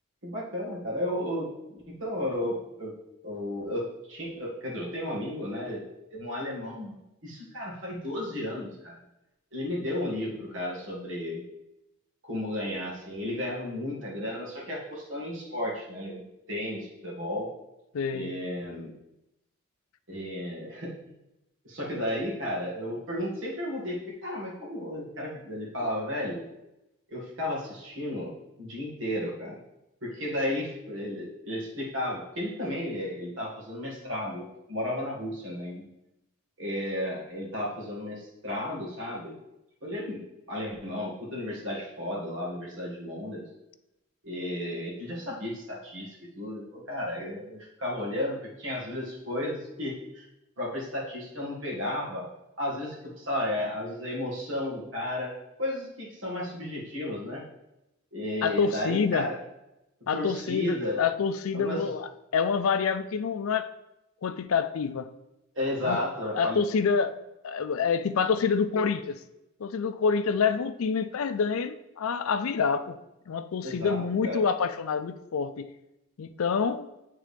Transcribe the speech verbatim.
Que bacana, cara. Eu, eu- então, eu, eu, eu, eu tinha, eu- quer dizer, eu tenho um amigo, né? Um alemão. Isso, cara, faz doze anos, cara. Ele me deu um livro, cara, sobre como ganhar, assim. Ele ganhava muita grana, só que apostando em esporte, né? Tênis, futebol. Sei. Só que daí, cara, eu pergunto, sempre perguntei, porque, cara, mas como o cara, ele falava, velho, eu ficava assistindo o dia inteiro, cara. Porque daí ele, ele explicava, porque ele também, ele, ele tava fazendo mestrado, ele morava na Rússia, né? É, ele tava fazendo mestrado, sabe? Tipo, ele é alemão, puta universidade foda lá, Universidade de Londres. E ele já sabia de estatística e tudo. Ele falou, cara, eu ficava olhando, porque tinha às vezes coisas que a própria estatística não pegava. Às vezes que, sei é, às vezes a emoção do cara, coisas que, que são mais subjetivas, né? A E daí, torcida, cara, a torcida, torcida, a torcida não- mas é uma variável que não, não é quantitativa. é exato, A torcida, é tipo a torcida do Corinthians. A torcida do Corinthians leva o time perdendo a, a virar, pô. É uma torcida exato, muito cara. apaixonada, muito forte. Então,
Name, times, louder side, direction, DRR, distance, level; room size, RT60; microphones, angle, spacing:
voice 1, 0.2-2.9 3.2-5.8 6.1-9.0 9.5-11.4 12.2-17.6 18.1-18.9 20.1-20.9 21.6-26.5 27.1-29.6 30.0-35.9 36.6-39.4 39.8-43.4 44.2-50.3 50.6-52.3 52.6-57.4 58.1-59.4 60.1-61.0 61.5-61.9 65.5-66.6 68.1-68.3 73.6-74.4, left 1 dB, 65° right, -4 dB, 1.9 m, -33 dB
voice 2, 17.9-18.3 58.4-59.3 60.1-63.7 64.2-65.1 65.8-66.0 66.3-67.1 67.4-69.2 69.6-73.0 73.3-75.7 76.2-76.9, left 5 dB, 90° left, 11 dB, 0.4 m, -27 dB
9.0 x 3.7 x 3.4 m, 0.92 s
head